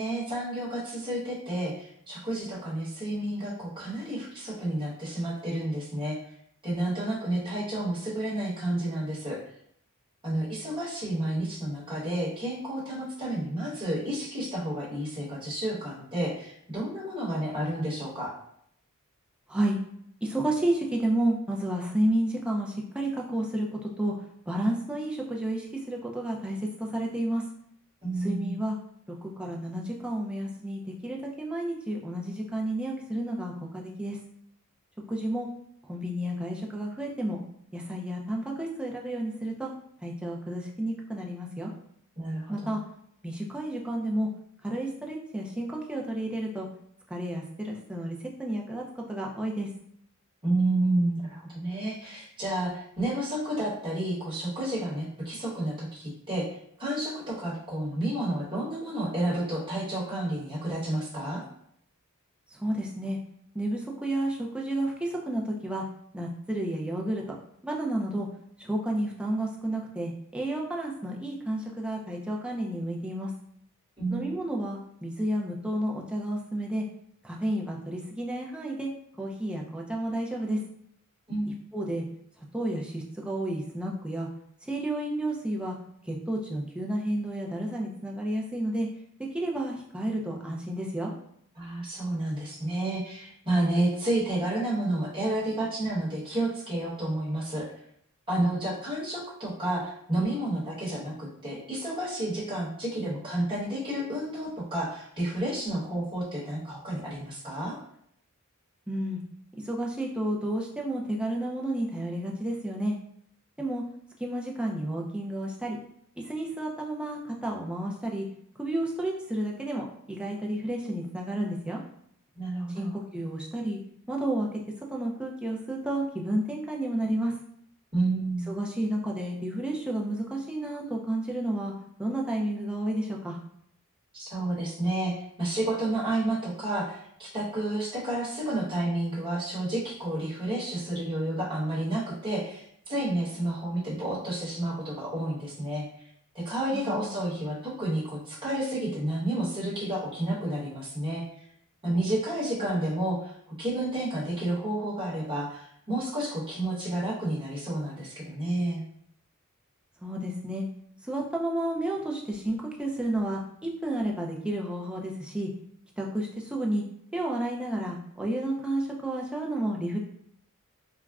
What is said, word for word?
ね、残業が続いてて、食事とかね、睡眠がこうかなり不規則になってしまってるんですね。で、なんとなくね、体調も優れない感じなんです。あの、忙しい毎日の中で健康を保つためにまず意識した方がいい生活習慣ってどんなものがね、あるんでしょうか？はい。忙しい時期でも、まずは睡眠時間をしっかり確保することと、バランスのいい食事を意識することが大切とされています。う睡眠ん。はろくからななじかんを目安に、できるだけ毎日同じ時間に寝起きするのが効果的です。食事もコンビニや外食が増えても、野菜やタンパク質を選ぶようにすると体調を崩しにくくなりますよ。なるほど。また、短い時間でも軽いストレッチや深呼吸を取り入れると、疲れやストレスのリセットに役立つことが多いです。うーん、なるほどね。じゃあ、寝不足だったり、こう食事がね、不規則な時って、間食とかこう飲み物はどんなものを選ぶと体調管理に役立ちますか？そうですね。寝不足や食事が不規則な時は、ナッツ類やヨーグルト、バナナなど消化に負担が少なくて栄養バランスのいい間食が体調管理に向いています。飲みうん。物は水や無糖のお茶がおすすめで、カフェインは摂りすぎない範囲でコーヒーや紅茶も大丈夫です。うん。一方で、砂糖や脂質が多いスナックや清涼飲料水は血糖値の急な変動やだるさにつながりやすいので、できれば控えると安心ですよ。ああ、そうなんですね。まあね、つい手軽なものも選びがちなので気をつけようと思います。あの、じゃあ、間食とか飲み物だけじゃなくって、忙しい時間、時期でも簡単にできる運動とかリフレッシュの方法って何か他にありますか？うん、忙しいとどうしても手軽なものに頼りがちですよね。でも、隙間時間にウォーキングをしたり、椅子に座ったまま肩を回したり、首をストレッチするだけでも意外とリフレッシュにつながるんですよ。なるほど。深呼吸をしたり、窓を開けて外の空気を吸うと気分転換にもなります。うーん。忙しい中でリフレッシュが難しいなぁと感じるのは、どんなタイミングが多いでしょうか？そうですね。まあ、仕事の合間とか、帰宅してからすぐのタイミングは正直こうリフレッシュする余裕があんまりなくて、ついね、スマホを見てぼーっとしてしまうことが多いんですね。で、帰りが遅い日は特にこう疲れすぎて何にもする気が起きなくなりますね。まあ、短い時間でもこう気分転換できる方法があれば、もう少しこう気持ちが楽になりそうなんですけどね。そうですね。座ったまま目を閉じて深呼吸するのはいっぷんあればできる方法ですし、帰宅してすぐに手を洗いながらお湯の感触を味わうのもリフ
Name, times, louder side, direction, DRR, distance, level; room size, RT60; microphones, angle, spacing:
voice 1, 0.0-6.2 6.6-9.4 10.2-18.3 28.0-28.5 42.2-42.8 50.4-56.4 56.8-61.4 74.0-74.4 81.3-81.6 91.6-97.7 98.3-107.7 122.3-122.9 127.9-128.5 134.1-145.9 146.3-151.2 151.8-158.8, right 1 dB, 25° right, -7 dB, 1.0 m, -30 dB
voice 2, 20.2-24.1 24.5-27.4 28.2-28.8 29.4-34.2 35.1-35.5 35.9-37.4 37.7-39.7 40.0-41.7 42.5-42.8 43.2-44.3 44.6-46.7 47.1-49.7 62.5-63.2 63.5-65.8 66.1-67.2 67.6-68.3 68.6-73.3 74.1-76.8 77.2-78.9 79.2-80.6 81.7-82.0 82.5-84.3 84.6-85.8 86.1-88.9 89.3-91.1 108.9-109.2 109.6-113.0 113.6-113.8 114.2-115.8 116.3-118.3 118.6-121.8 122.7-123.8 124.1-124.5 124.9-127.3 128.5-131.7 132.0-133.4 146.7-147.1 152.5-152.7 160.0-160.7 161.0-165.5 166.0-166.8 167.1-170.0, right 1 dB, 5° right, -1 dB, 0.3 m, -31 dB
3.4 x 2.1 x 2.3 m, 0.70 s
head